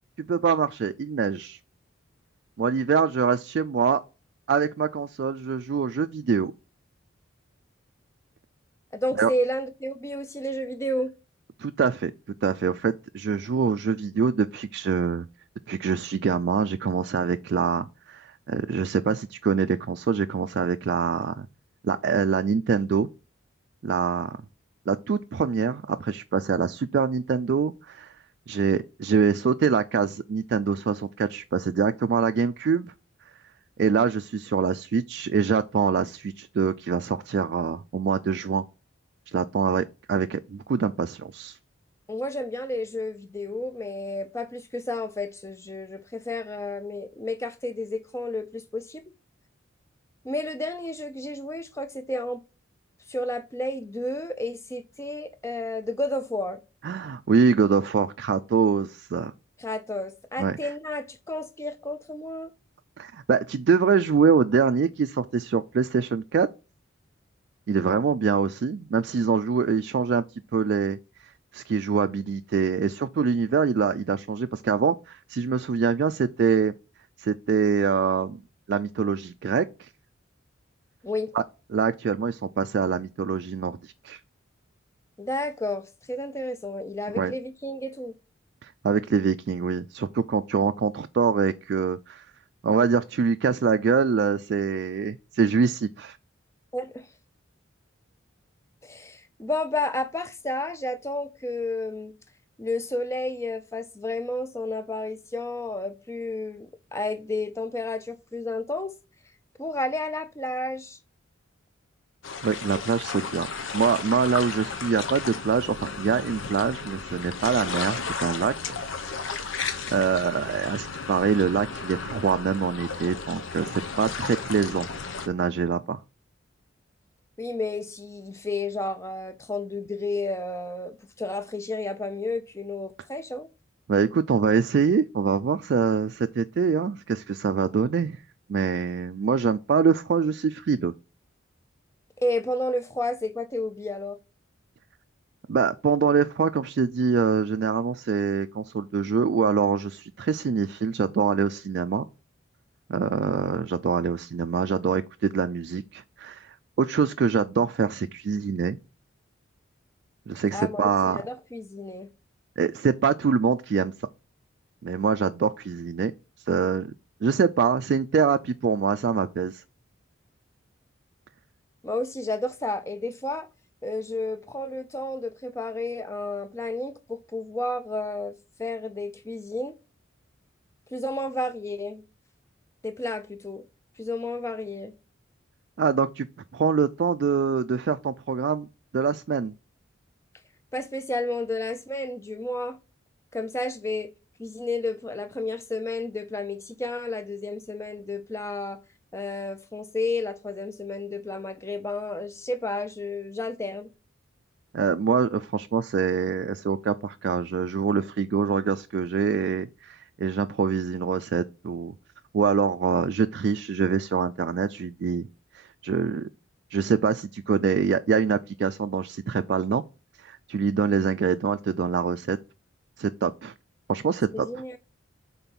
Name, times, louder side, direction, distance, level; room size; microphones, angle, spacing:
voice 1, 0.2-1.6 2.6-4.0 4.5-6.5 9.2-9.3 11.6-12.1 12.4-15.3 15.7-21.5 21.8-23.1 23.8-24.4 24.9-28.1 28.5-32.9 33.8-38.6 39.3-41.6 56.8-59.3 60.4-60.5 63.0-66.5 67.7-71.0 71.5-76.7 77.2-78.4 78.7-79.9 81.3-81.4 81.7-84.2 87.1-87.3 88.6-92.2 92.6-96.2 112.4-118.9 119.9-124.9 125.3-126.0 133.9-138.2 138.5-140.9 145.5-152.1 152.9-158.8 160.3-161.2 162.6-164.1 164.8-166.1 166.5-166.9 167.2-169.6 185.8-186.3 186.5-188.7 188.9-189.5 204.7-211.9 212.3-215.3 215.5-216.3 216.7-219.8 220.2-222.4 223.0-223.5 223.9-224.5, right 6 dB, 55° right, 0.3 m, -24 dB
voice 2, 8.9-11.1 42.1-49.0 50.2-52.4 53.1-56.6 59.6-62.5 81.0-81.3 85.2-88.1 96.7-97.1 98.8-102.1 102.6-109.0 109.6-111.0 127.4-133.5 142.2-144.2 160.5-162.1 171.8-173.5 173.8-179.7 180.9-182.0 182.8-183.6 184.0-184.9 190.7-192.8 193.3-194.1 194.4-198.8 199.1-203.9 224.3-224.8, left 2 dB, 15° left, 0.6 m, -31 dB
Waves on a sand bar, 112.2-125.3, left 5 dB, 85° left, 0.9 m, -34 dB
5.8 x 3.9 x 5.4 m
head